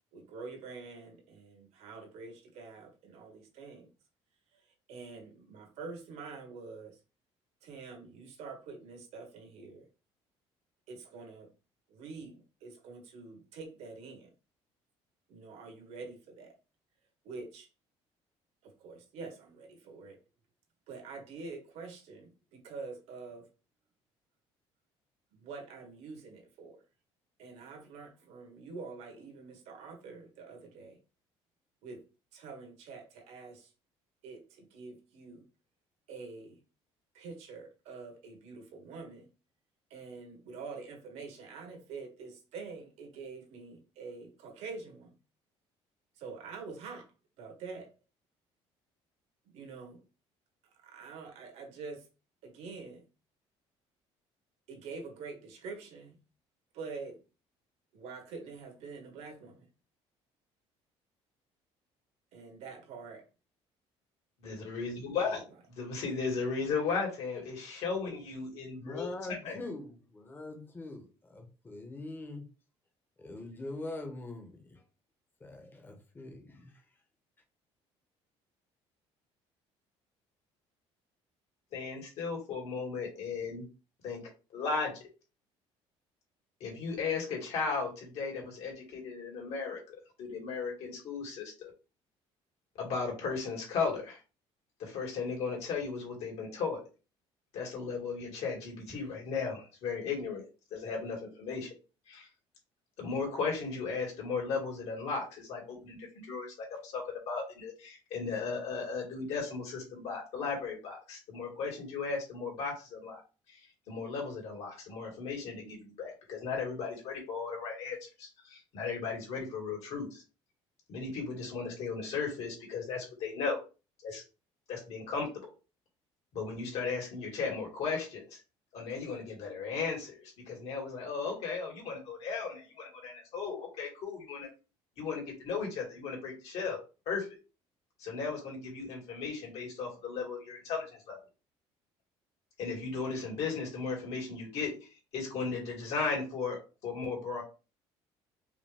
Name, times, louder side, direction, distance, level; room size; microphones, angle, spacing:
voice 1, 0.1-3.9 4.5-4.6 4.9-7.0 7.6-9.8 10.9-11.5 11.9-14.3 15.3-16.5 17.2-17.7 18.6-20.2 20.9-23.5 25.3-26.8 27.4-31.0 31.8-32.0 32.3-33.7 34.2-35.4 36.1-36.6 37.1-39.3 39.9-45.1 46.2-47.1 47.4-47.9 49.5-50.0 50.8-52.1 52.4-53.0 54.7-56.2 56.7-57.2 57.9-59.7 62.3-63.2 65.2-65.4, right 4 dB, 80° right, 1.5 m, -46 dB
voice 2, 64.4-65.4 65.7-69.1 69.4-69.6 81.7-83.6 84.0-84.2 84.5-85.1 86.6-91.7 92.8-94.2 94.8-96.8 97.5-101.7 102.1-102.3 103.0-113.2 113.5-120.2 120.9-123.6 124.0-124.2 124.7-125.5 126.3-128.4 128.7-134.5 135.0-136.8 137.1-137.3 138.0-141.2 142.6-147.4, left 5 dB, 65° left, 2.5 m, -36 dB
voice 3, 68.8-72.5 73.2-74.8 75.4-76.8, left 2 dB, 20° left, 1.0 m, -43 dB
5.0 x 2.7 x 3.5 m
cardioid pair, 140°, 11 cm